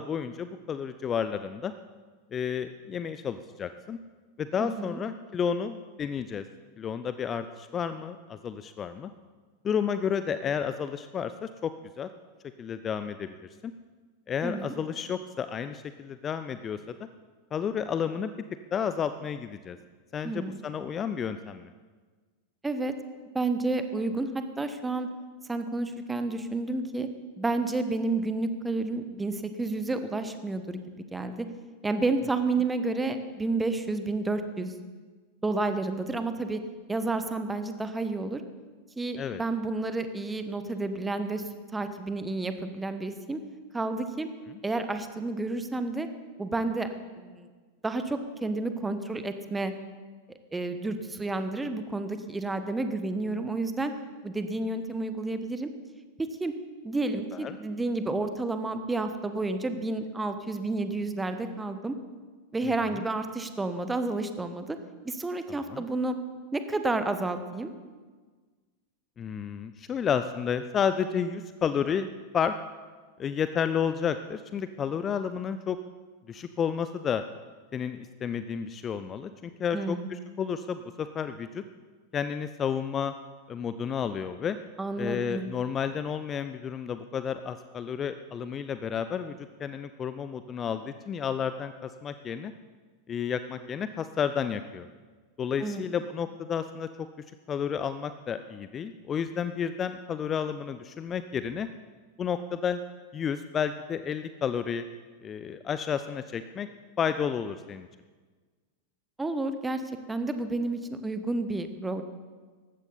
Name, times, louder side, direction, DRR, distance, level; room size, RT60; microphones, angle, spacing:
voice 1, 0.0-1.7 2.3-4.0 4.4-6.5 6.8-9.1 9.6-11.7 12.0-12.1 12.6-13.3 13.6-13.7 14.3-16.8 17.5-18.3 18.7-19.8 20.1-21.7 39.2-39.4 44.5-44.6 57.3-57.6 62.6-63.1 65.7-65.8 69.2-72.1 72.3-72.5 73.2-75.8 76.3-77.2 77.7-81.6 82.1-83.1 83.5-84.6 85.0-89.3 89.6-92.5 93.1-94.9 95.4-96.9 97.5-101.7 102.2-102.8 103.1-104.8 105.2-106.7 107.0-107.9, left 7 dB, 25° left, 11 dB, 0.6 m, -31 dB
voice 2, 4.6-5.0 14.4-14.7 20.2-20.6 22.6-22.9 23.3-25.1 25.5-27.1 27.4-30.8 31.1-31.5 31.8-34.7 35.4-36.6 36.9-38.4 39.0-41.4 41.7-43.4 43.7-44.3 44.6-46.1 46.4-46.9 47.2-47.5 47.8-49.7 50.5-53.9 54.2-55.7 56.2-56.5 56.8-62.0 62.5-64.8 65.0-66.2 66.5-67.7 79.7-80.1 84.8-85.5 95.6-95.8 109.2-109.8 110.1-112.0, right 2 dB, 10° right, 9 dB, 1.2 m, -30 dB
19.0 x 15.0 x 4.2 m, 1.4 s
figure-of-eight pair, 90°, 0 cm